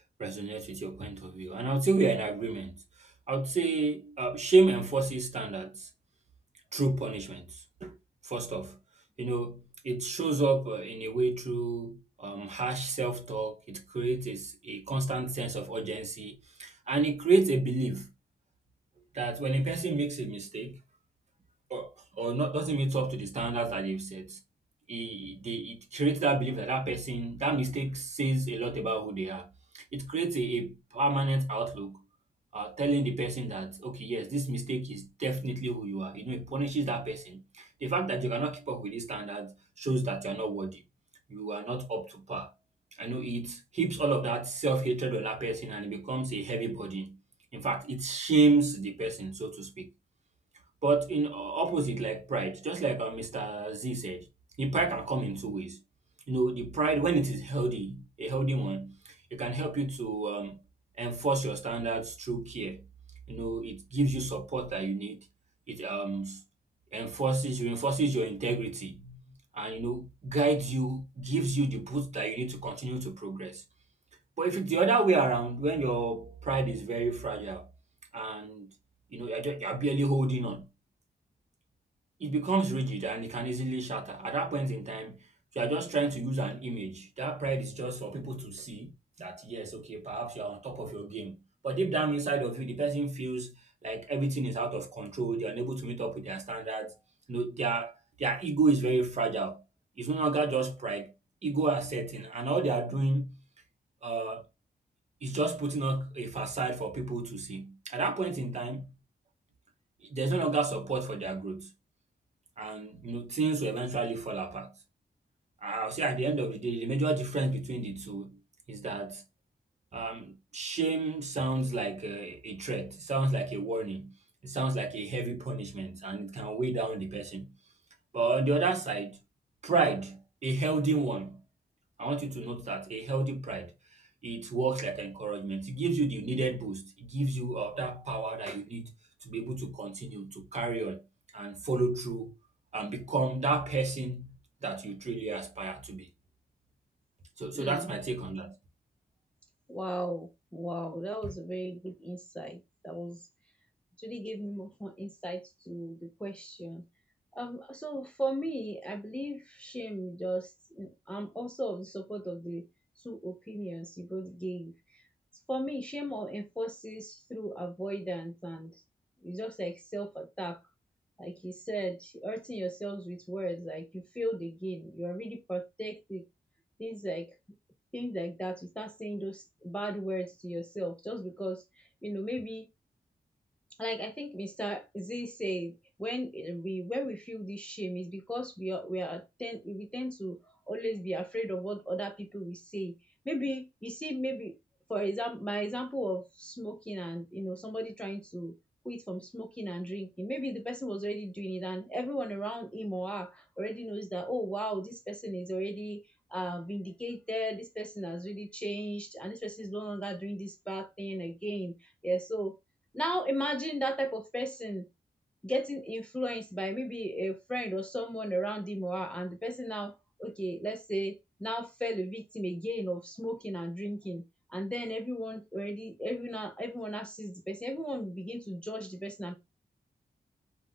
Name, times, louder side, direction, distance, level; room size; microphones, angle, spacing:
voice 1, 0.2-5.9 6.7-8.0 8.2-8.8 9.2-18.1 19.1-20.8 21.7-24.4 24.9-32.0 32.5-40.8 41.3-42.5 43.0-47.2 47.5-49.9 50.8-54.3 54.6-55.8 56.3-60.6 61.0-62.9 63.3-65.3 65.7-66.4 66.9-69.2 69.5-73.6 74.4-77.7 78.1-78.7 79.1-80.7 82.2-85.2 85.5-91.4 91.6-96.9 97.3-97.9 98.2-99.6 100.0-101.1 101.4-103.4 104.0-104.5 105.2-108.8 110.1-111.7 112.6-114.7 115.6-118.4 118.7-119.2 119.9-124.1 124.4-127.5 128.1-129.2 129.6-131.4 132.0-133.7 134.2-138.9 139.2-141.0 141.3-142.3 142.7-144.4 144.6-146.1 147.4-148.5, right 3 dB, 40° right, 0.6 m, -31 dB
voice 2, 147.5-147.9 149.7-153.2 154.0-156.8 157.3-162.7 163.0-164.7 165.5-168.8 169.2-170.6 171.2-176.2 176.8-177.4 177.9-182.7 183.8-190.4 190.7-192.9 193.3-194.5 194.9-198.5 198.8-206.0 206.3-212.5 212.9-214.9 215.4-224.2 224.5-229.4, right 1 dB, 5° left, 0.4 m, -36 dB
2.4 x 2.1 x 3.6 m
wide cardioid pair, 110°, 17 cm